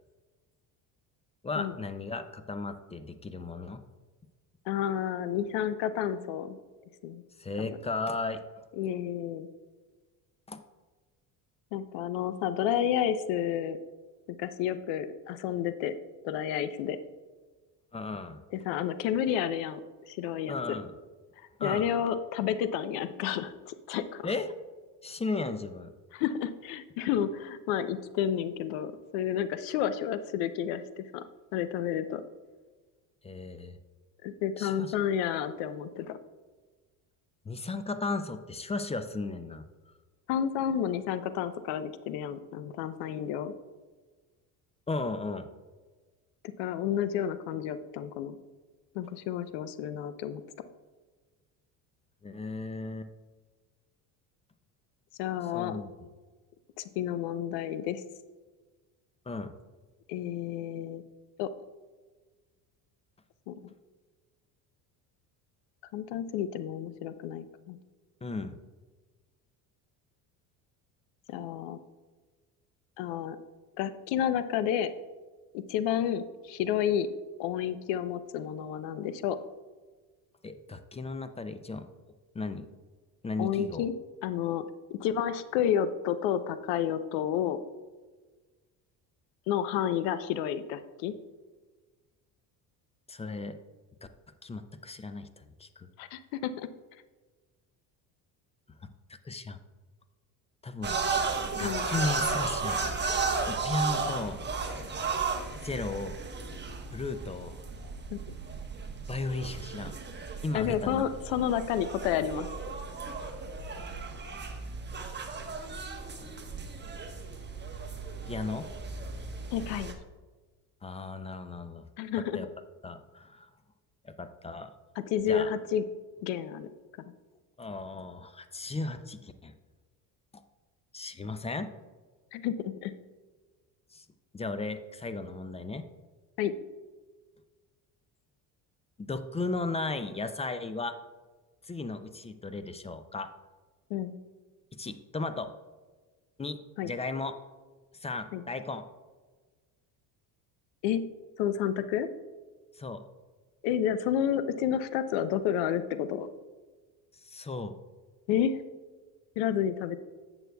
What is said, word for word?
は何が固まってできるもの？ああ、二酸化炭素ですね。正解。イエーイ。なんかあのさ、ドライアイス、昔よく遊んでて、ドライアイスで。うん。でさ、あの煙あるやん、白いやつ。うん。で、あれを食べてたんやんか、ちっちゃい頃。え死ぬやん、自分。でも、まあ生きてんねんけど、それでなんかシュワシュワする気がしてさ、あれ食べると。えで、ー、シュ炭ワシュ酸やーって思ってた。二酸化炭素ってシュワシュワすんねんな。炭酸も二酸化炭素からできてるやん、あの炭酸飲料。うんうん。だから同じような感じやったんかな。なんかシュワシュワするなーって思ってた。えじゃー、あ、そ次の問題です。う。うん。えーっと、そう簡単すぎても面白くないかな。うん。じゃあ、あー、楽器の中で一番広い音域を持つものは何でしょえ、楽器の中で一番、何う？何音記域号？あの、一番低い音と高い音をの範囲が広い楽器。それ、楽器全く知らない人に聞く。全く知らん。多分、楽器名すら知らん。ピアノと、チェロ、フルート、バイオリンしか知らん。今あ、あでげもたその。の、その中に答えあります。ピアノ。正解。あー、なるほど、なるほど。よかった、よかった。よかった。じゃあ、はちじゅうはち弦あるから。あー、はちじゅうはち件。知りません？じゃあ、俺、最後の問題ね。はい。毒のない野菜は次のうちどれでしょうか？うん。いち、トマト。に、はい。じゃがいも。さん、はい。大根。え、そのさん択？そえ、じゃあそのうちのふたつは毒があるってこと？う。そえ知らずに食べ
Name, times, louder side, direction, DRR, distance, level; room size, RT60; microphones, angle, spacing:
voice 1, 1.4-3.8 7.4-8.4 10.5-10.6 17.9-18.4 20.5-20.9 21.6-21.9 24.2-24.5 25.0-25.9 33.2-33.8 34.6-34.9 37.5-39.6 44.9-45.5 52.2-53.1 55.4-55.9 59.3-59.5 68.2-68.6 80.4-81.9 82.3-82.7 83.2-83.9 93.1-93.6 94.0-94.1 94.4-95.9 99.1-99.6 100.6-101.0 101.5-102.8 103.5-104.4 105.6-106.2 106.9-107.6 109.1-109.9 110.4-111.1 116.2-116.3 118.3-118.7 120.8-121.9 122.2-122.5 122.8-123.5 124.0-124.7 125.3-125.5 127.6-129.5 130.3-130.4 130.9-131.7 133.9-134.1 134.3-135.9 139.0-141.0 141.6-143.3 144.7-145.5 146.4-146.6 146.8-147.4 147.9-148.8 152.7-153.0 157.1-157.7, left 3 dB, 15° left, 10 dB, 0.4 m, -35 dB
voice 2, 4.7-6.6 7.0-7.2 7.6-7.7 8.8-9.5 11.7-13.8 14.4-15.9 16.2-17.0 18.5-19.8 20.1-20.8 21.6-24.3 26.1-31.2 31.5-32.2 34.2-36.2 40.3-43.5 46.6-48.4 48.9-50.4 55.2-55.8 56.8-58.0 60.1-61.0 61.4-61.5 63.5-63.7 65.9-67.8 71.3-71.8 73.0-73.4 73.8-74.9 75.5-77.1 77.4-79.4 83.4-83.9 84.2-84.6 84.9-87.6 89.5-91.1 96.0-96.7 101.6-101.8 108.1-108.2 110.5-112.5 119.5-119.9 122.0-122.5 125.1-125.8 126.2-126.7 132.3-132.9 136.4-136.5 143.9-144.1 146.8-146.9 148.3-148.4 150.8-151.0 151.4-152.1 153.6-156.3 158.3-158.6 159.4-160.0, left 9 dB, 80° left, 12 dB, 0.7 m, -30 dB
sound 1, 100.8-119.9, right 4 dB, 25° right, 1.1 m, -34 dB
11.0 x 8.0 x 2.3 m, 1.3 s
supercardioid pair, 100°, 44 cm